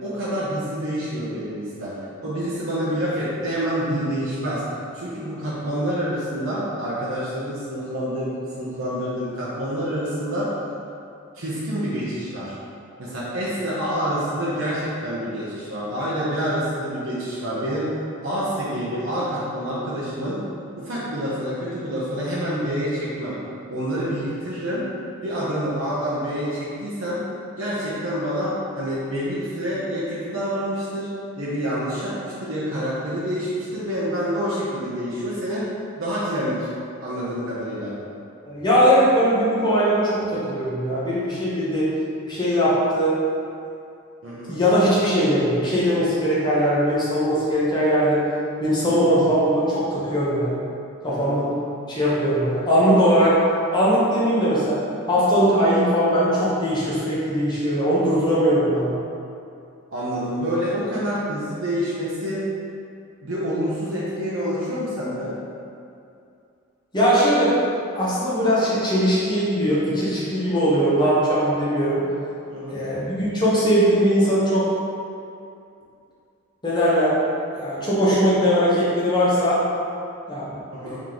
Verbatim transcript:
O kadar hızlı değişmiyor benim listem. O birisi bana bir laf etti hemen de- değişmez. Çünkü bu katmanlar arasında arkadaşlarımı sınıflandırdığım, sınıflandırdığım katmanlar arasında keskin bir geçiş var. Mesela S ile A arasında gerçekten bir geçiş var. A ile B arasında bir geçiş var. Benim A seviyeli A katman arkadaşımın ufak bir lafına, kötü bir lafına hemen B'ye çekmem. Onları biriktiririm. Bir adamı A'dan B'ye çektiysem gerçekten bana hani belli bir süre ya kötü davranmıştır, ya bir yanlış yapmıştır, ya karakteri değişmiştir. Benim ben de o şekilde değişiyor. Senin daha dinamik anladığım kadarıyla. Ya evet, ben bu, bu olaylara çok takılıyorum ya. Biri bir şey dedi, bir şey yaptı. Hı hı. Ya da hiçbir şey demedi. Bir şey demesi gereken yerde, beni savunması gereken yerde beni savunmadı falan, bunları çok takıyorum ben. Kafamda şey yapıyorum yani. Anlık olarak, anlık demeyeyim de mesela haftalık, aylık falan ben çok değişiyor, sürekli değişiyor ya. Onu durduramıyorum ben. Anladım. Böyle o kadar hızlı değişmesi bir olumsuz etkiye yol açıyor mu sende? Ya şöyle, aslında bu biraz şey, çelişkiye gidiyor. İki çıktı gibi oluyor. Ne yapacağımı bilemiyorum. Hı hı. Ee, bir gün çok sevdiğim bir insanın çok, ne derler, yani çok hoşuma giden hareketleri varsa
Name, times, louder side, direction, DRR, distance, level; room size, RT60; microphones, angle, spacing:
voice 1, 0.0-4.6 4.9-8.3 8.6-10.5 11.3-12.5 13.0-17.9 18.2-20.4 20.8-23.4 23.7-24.8 25.2-27.2 27.6-31.1 31.4-35.6 36.0-36.7 37.0-37.9 44.2-44.5 48.8-49.1 51.1-51.4 59.9-62.4 63.2-65.3 72.5-72.8 80.7-81.0, equal, 65° right, -9 dB, 0.7 m, -27 dB
voice 2, 38.5-41.9 42.2-43.1 44.5-48.2 48.6-50.5 51.0-51.5 51.9-53.4 53.7-54.8 55.1-59.0 66.9-72.0 72.7-74.7 76.6-77.1 77.5-79.6 80.3-80.5 80.8-80.9, equal, 20° left, -8 dB, 0.9 m, -20 dB
3.6 x 3.0 x 3.8 m, 2.5 s
head